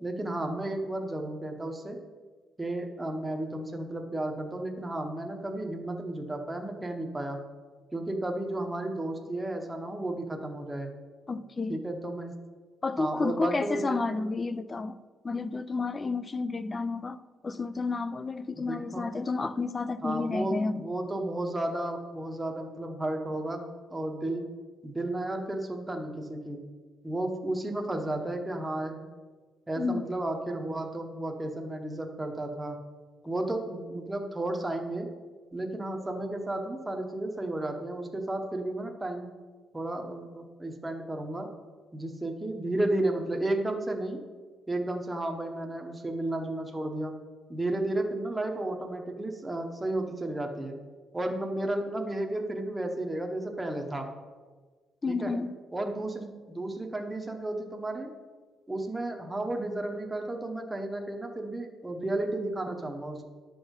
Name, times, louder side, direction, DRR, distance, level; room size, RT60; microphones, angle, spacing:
voice 1, 0.0-2.0 2.6-7.4 7.9-10.9 11.7-12.4 13.0-13.9 18.6-19.0 20.0-24.5 24.8-26.6 27.0-29.1 29.7-32.8 33.3-35.1 35.5-39.3 39.7-41.5 41.9-44.2 44.7-47.1 47.5-50.8 51.1-54.1 55.1-55.3 55.7-58.1 58.7-63.2, right 1 dB, 10° right, 3 dB, 0.8 m, -33 dB
voice 2, 11.3-11.8 12.8-15.0 15.2-20.8 29.8-30.1 55.0-55.6, left 3 dB, 20° left, 14 dB, 0.3 m, -31 dB
11.0 x 6.3 x 5.1 m, 1.4 s
cardioid pair, 180°, 0 cm